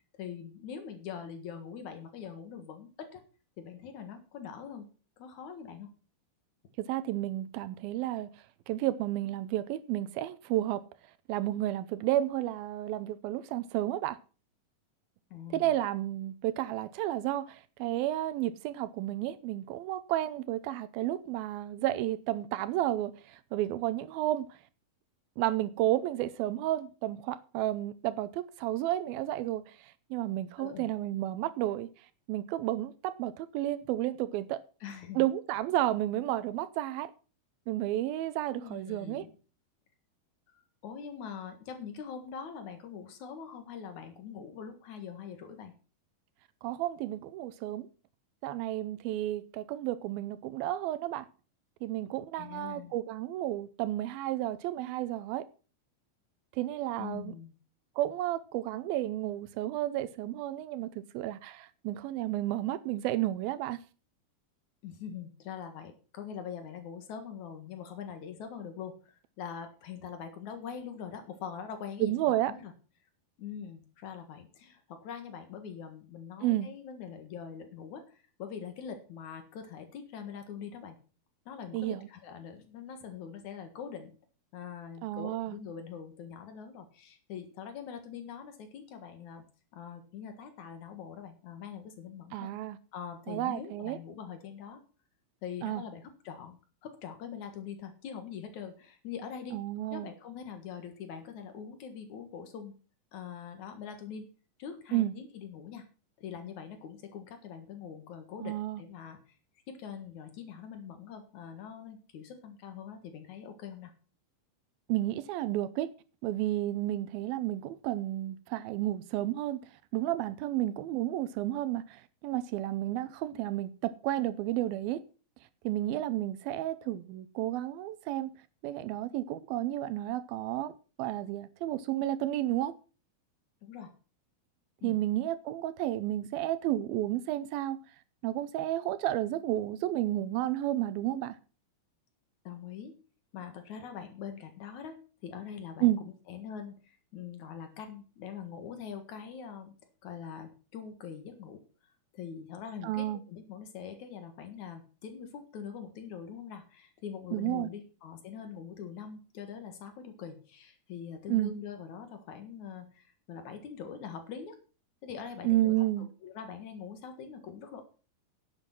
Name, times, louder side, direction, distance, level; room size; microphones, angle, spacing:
voice 1, 0.2-3.2 3.6-4.8 5.2-5.9 15.3-15.7 30.6-30.9 34.8-35.3 38.5-39.3 40.5-45.7 52.4-52.9 57.0-57.5 64.8-72.1 72.5-72.7 73.4-81.0 81.5-84.1 84.5-89.4 89.7-92.5 92.9-94.8 95.4-99.6 99.9-102.7 103.1-104.3 104.6-105.8 106.2-109.2 109.8-113.9 133.6-133.9 134.8-135.0 142.4-142.9 143.3-149.7 150.0-164.6 165.0-165.7 166.2-167.8, left 7 dB, 55° left, 2.7 m, -43 dB
voice 2, 6.8-8.3 8.7-10.8 11.3-14.2 15.5-24.6 25.4-31.9 32.3-34.6 35.2-37.1 37.7-39.3 46.6-47.9 48.4-51.3 51.8-55.5 56.6-57.3 58.0-63.8 72.0-72.5 76.4-76.7 81.7-82.1 85.0-85.6 92.3-92.8 93.3-94.0 95.6-95.8 99.5-100.1 104.9-105.1 108.4-108.8 114.9-115.9 116.2-125.0 125.6-128.3 128.6-132.8 134.8-137.8 138.2-141.4 145.8-146.0 152.8-153.2 157.3-157.7 161.3-161.5 165.4-166.1, right 14 dB, 80° right, 2.4 m, -32 dB
10.5 x 8.2 x 5.9 m
omnidirectional pair, 4.4 m